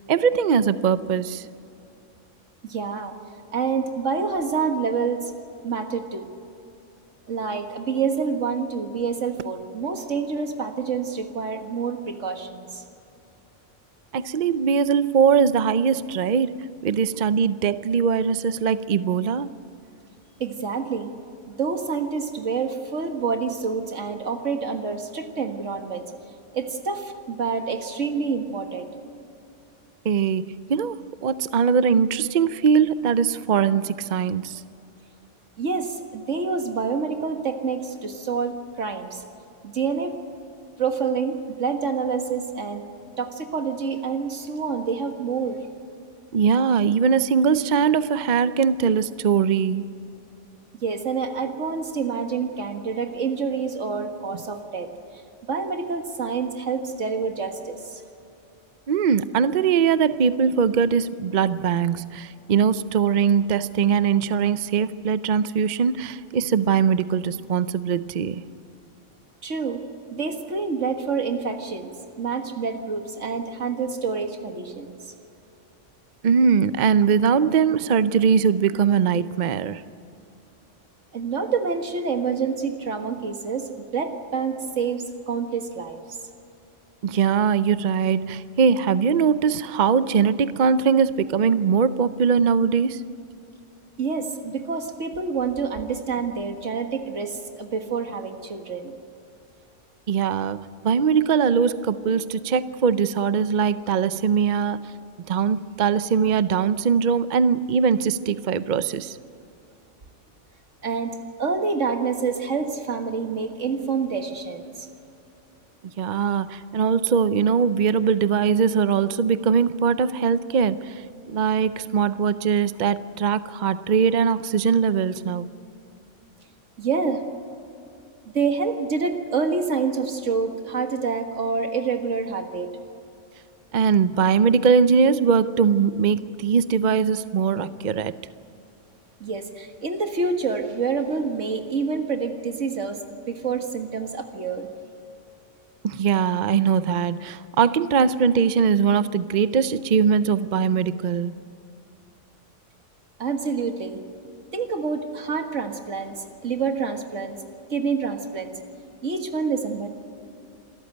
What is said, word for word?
Everything has a purpose. Yeah, and biohazard levels matter too. Like B S L one to B S L four, most dangerous pathogens require more precautions. Actually, B S L four is the highest, right? Where they study deadly viruses like Ebola. Exactly. Those scientists wear full body suits and operate under strict environments. It's tough but extremely important. Hey, you know what's another interesting field? That is forensic science. Yes, they use biomedical techniques to solve crimes. D N A profiling, blood analysis, and toxicology, and so on. They have more. Yeah, even a single strand of a hair can tell a story. Yes, and advanced imaging can detect injuries or cause of death. Biomedical science helps deliver justice. Hmm, another area that people forget is blood banks. You know, storing, testing, and ensuring safe blood transfusion is a biomedical responsibility. True, they screen blood for infections, match blood groups, and handle storage conditions. Hmm, and without them, surgeries would become a nightmare. And not to mention emergency trauma cases, blood bank saves countless lives. Yeah, you're right. Hey, have you noticed how genetic counseling is becoming more popular nowadays? Yes, because people want to understand their genetic risks before having children. Yeah, biomedical allows couples to check for disorders like thalassemia, Down thalassemia, Down syndrome, and even cystic fibrosis. And early diagnosis helps family make informed decisions. Yeah, and also, you know, wearable devices are also becoming part of healthcare, like smartwatches that track heart rate and oxygen levels now. Yeah, they help detect early signs of stroke, heart attack, or irregular heartbeat. And biomedical engineers work to make these devices more accurate. Yes, in the future, wearable may even predict diseases before symptoms appear. Yeah, I know that. Organ transplantation is one of the greatest achievements of biomedical. Absolutely. Think about heart transplants, liver transplants, kidney transplants. Each one is a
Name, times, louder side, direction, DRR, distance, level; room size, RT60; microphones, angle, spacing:
voice 1, 0.0-1.5 14.1-16.6 16.8-19.5 30.0-34.6 46.3-49.9 58.9-68.4 76.2-79.8 87.0-93.0 100.1-104.8 105.3-109.2 116.0-125.5 133.7-138.2 145.8-151.3, right 6 dB, 50° right, 14 dB, 0.6 m, -21 dB
voice 2, 2.7-3.1 3.5-5.3 5.6-6.3 7.3-12.8 20.4-21.1 21.5-26.0 26.5-28.9 35.6-39.2 39.6-40.2 40.8-42.8 43.2-45.6 50.8-54.9 55.5-58.0 69.4-69.8 70.1-75.0 81.1-86.0 94.0-98.9 110.8-114.9 126.8-127.2 128.3-132.7 139.2-144.7 153.2-154.0 154.5-156.2 156.4-157.4 157.7-158.5 159.0-159.9, right 5 dB, 80° right, 5 dB, 1.9 m, -27 dB
26.5 x 14.0 x 9.1 m, 2.7 s
omnidirectional pair, 1.3 m